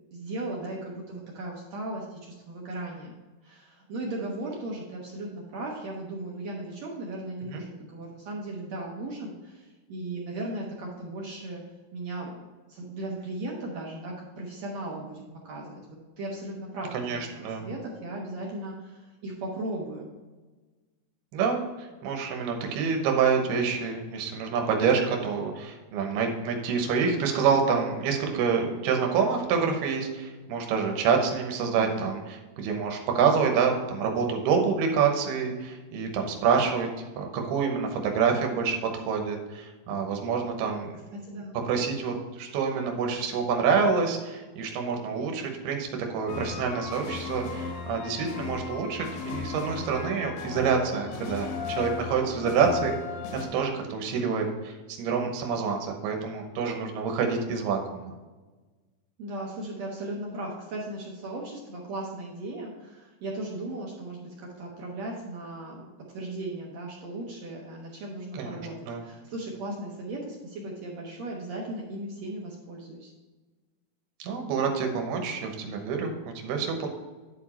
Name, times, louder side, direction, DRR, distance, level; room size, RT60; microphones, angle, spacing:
voice 1, 0.1-3.2 3.4-11.6 11.9-15.8 16.2-17.2 17.5-20.1 31.7-32.1 41.1-41.6 59.2-73.1, right 2 dB, 65° right, -3 dB, 1.8 m, -37 dB
voice 2, 16.9-17.7 21.3-21.6 22.0-36.9 37.2-38.8 39.1-40.9 41.7-53.0 53.5-58.1 68.3-69.0 74.2-76.9, right 6 dB, 80° right, 2 dB, 3.0 m, -27 dB
sound 1, 46.3-53.5, left 5 dB, 80° left, 3.2 m, -35 dB
10.5 x 4.8 x 4.3 m, 1.3 s
omnidirectional pair, 4.6 m